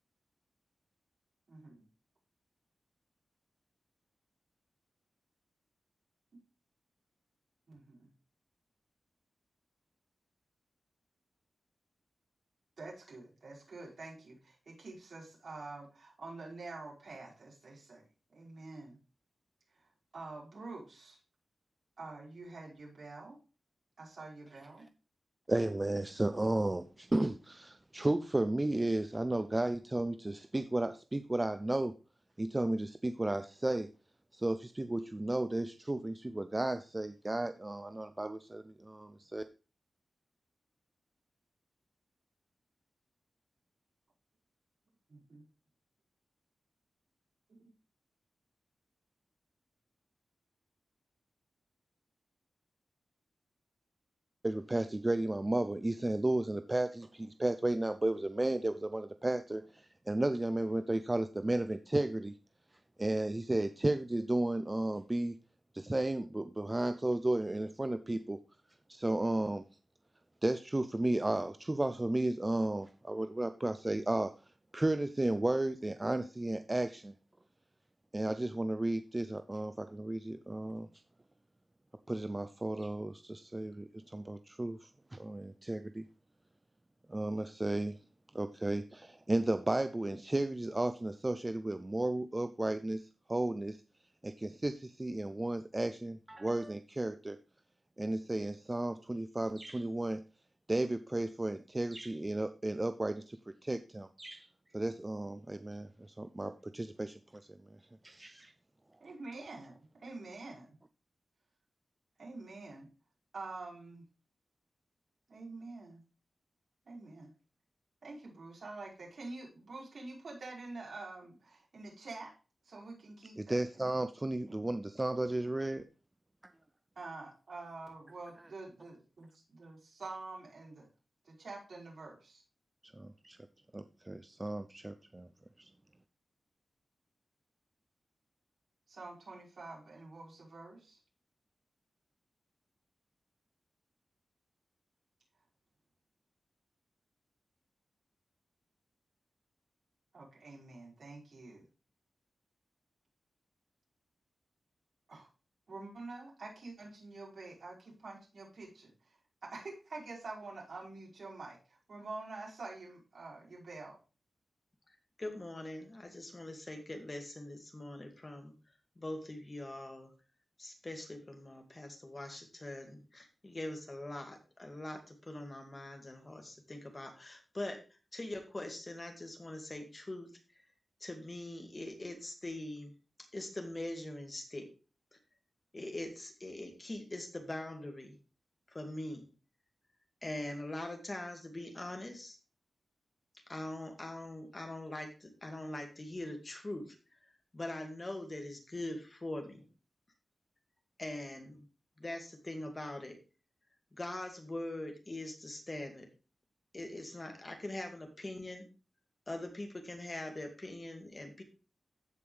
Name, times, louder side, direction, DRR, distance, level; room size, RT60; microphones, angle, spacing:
voice 1, 7.7-8.1 12.8-18.0 18.3-19.0 19.8-19.9 20.1-21.2 22.0-23.4 24.0-24.9 45.1-45.5 47.5-47.7 109.0-110.8 112.2-112.9 113.3-114.0 115.3-116.0 116.9-117.3 118.0-122.4 122.6-123.6 124.5-124.6 127.0-130.9 131.2-132.4 138.9-141.0 150.1-151.7 155.1-155.3 155.7-164.0, right 3 dB, 70° right, -4 dB, 5.3 m, -47 dB
voice 2, 25.5-31.9 32.4-33.9 34.3-39.4 54.4-62.3 63.0-65.4 65.7-68.4 68.9-69.6 70.4-74.3 74.7-77.1 78.1-80.9 82.1-86.0 87.1-88.0 88.3-93.8 94.2-97.4 98.0-100.2 100.7-103.4 103.6-104.5 104.7-107.2 108.0-108.5 123.4-125.8 126.4-126.5 128.4-128.5 132.8-133.4 133.7-135.3 135.6-135.7, right 1 dB, 20° right, 10 dB, 0.5 m, -33 dB
voice 3, 164.9-168.5 169.0-170.1 170.6-177.8 178.1-180.3 181.0-182.9 183.3-184.7 185.1-185.2 185.7-188.2 188.7-189.3 190.2-192.4 193.3-197.0 197.5-199.7 201.0-201.6 202.0-203.2 204.0-206.1 206.7-208.7 209.3-211.4, left 1 dB, 30° left, 4 dB, 2.1 m, -42 dB
14.5 x 5.3 x 3.3 m, 0.33 s
wide cardioid pair, 105°, 0 cm